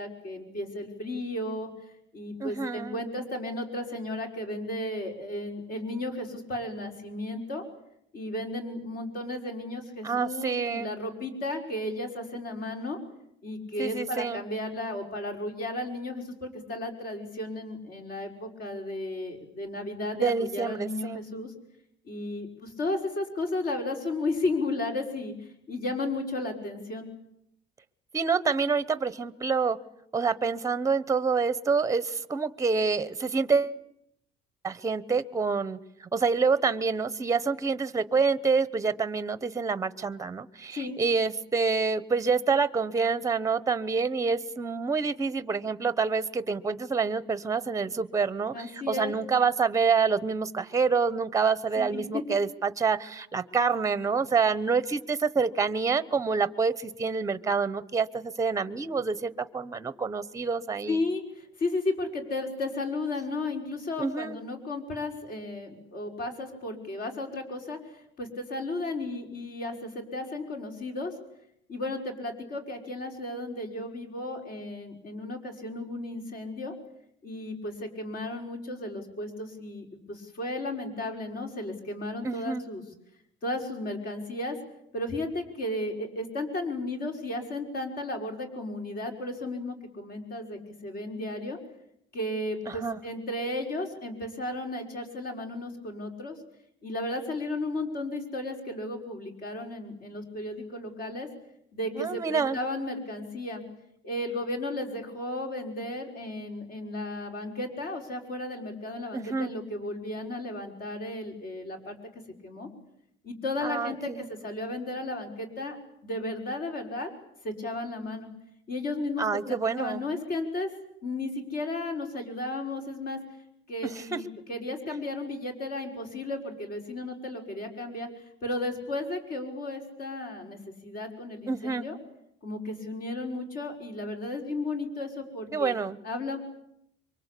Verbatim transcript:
que empiece el frío, y pues te Ujú. encuentras también otra señora que vende el el niño Jesús para el nacimiento, y venden montones de niños Ah, Jesús, y sí. la ropita que ellas hacen a mano, y que Sí, es sí, para sí. cambiarla o para arrullar al niño Jesús, porque está la tradición en en la época de de Navidad de De arrullar al diciembre, niño sí. Jesús. Y, pues, todas esas cosas, la verdad, son muy singulares y y llaman mucho la atención. Sí, no, también ahorita, por ejemplo, o sea, pensando en todo esto, es como que se siente la gente con o sea, y luego también, ¿no? Si ya son clientes frecuentes, pues ya también, ¿no? Te dicen la marchanta, ¿no? Y, Sí. este, pues ya está la confianza, ¿no? También, y es muy difícil, por ejemplo, tal vez que te encuentres a las mismas personas en el súper, ¿no? O Así sea, es. nunca vas a ver a los mismos cajeros, nunca vas a ver al Sí. mismo que despacha la carne, ¿no? O sea, no existe esa cercanía como la puede existir en el mercado, ¿no? Que ya hasta se hacen amigos de cierta forma, ¿no? Conocidos ahí. Sí, sí, sí, sí, porque te te saludan, ¿no? Incluso cuando Ujú. no compras, eh, o pasas porque vas a otra cosa, pues te saludan y y hasta se te hacen conocidos. Y bueno, te platico que aquí en la ciudad donde yo vivo, en en una ocasión hubo un incendio y, pues, se quemaron muchos de los puestos y, pues, fue lamentable, ¿no? Se les quemaron todas Ujú. sus todas sus mercancías, pero fíjate que e están tan unidos y hacen tanta labor de comunidad, por eso mismo que comentas de que se ven diario, que, pues, Ajá. entre ellos empezaron a echarse la mano unos con otros, y la verdad salieron un montón de historias que luego publicaron en en los periódicos locales de que Ah, se mira. prestaban mercancía. El gobierno les dejó vender en en la banqueta, o sea, fuera del mercado, en la banqueta, en Ujú. lo que volvían a levantar el eh, la parte que se quemó, y toda la Ah, gente que okey. se salió a vender a la banqueta, de verdad, de verdad, se echaban la mano. Y ellos mismos te Ay, qué platicaban: "No, bueno. es que antes ni siquiera nos ayudábamos, es más, que si querías cambiar un billete era imposible porque el vecino no te lo quería cambiar". Pero después de que hubo esta necesidad con el incendio, Ujú. como que se unieron mucho, y la verdad es bien bonito eso Qué porque bueno. habla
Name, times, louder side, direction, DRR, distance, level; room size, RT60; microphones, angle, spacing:
voice 1, 0.0-1.7 2.1-7.6 8.1-13.0 13.4-21.5 22.1-27.1 40.7-41.0 48.5-49.1 51.8-52.2 60.9-67.8 68.2-71.1 71.7-76.7 77.2-82.8 83.4-84.6 84.9-91.6 92.1-96.4 96.8-101.3 101.7-103.6 104.0-112.0 112.4-112.7 113.2-115.8 116.0-117.1 117.4-118.3 118.7-120.7 121.0-123.2 123.7-128.1 128.4-132.0 132.4-135.8 136.0-136.4, left 2 dB, 45° left, 3 dB, 5.4 m, -34 dB
voice 2, 2.4-3.0 10.0-10.9 13.8-14.4 20.1-21.2 28.1-29.8 30.1-33.8 34.6-61.0 64.0-64.4 82.2-82.6 92.7-93.0 102.0-102.6 109.1-109.5 113.6-114.3 119.2-120.0 123.8-124.2 124.9-125.0 131.5-131.9 135.5-136.0, right 5 dB, 15° right, 15 dB, 1.0 m, -27 dB
27.0 x 24.5 x 8.4 m, 0.77 s
cardioid pair, 160°, 20 cm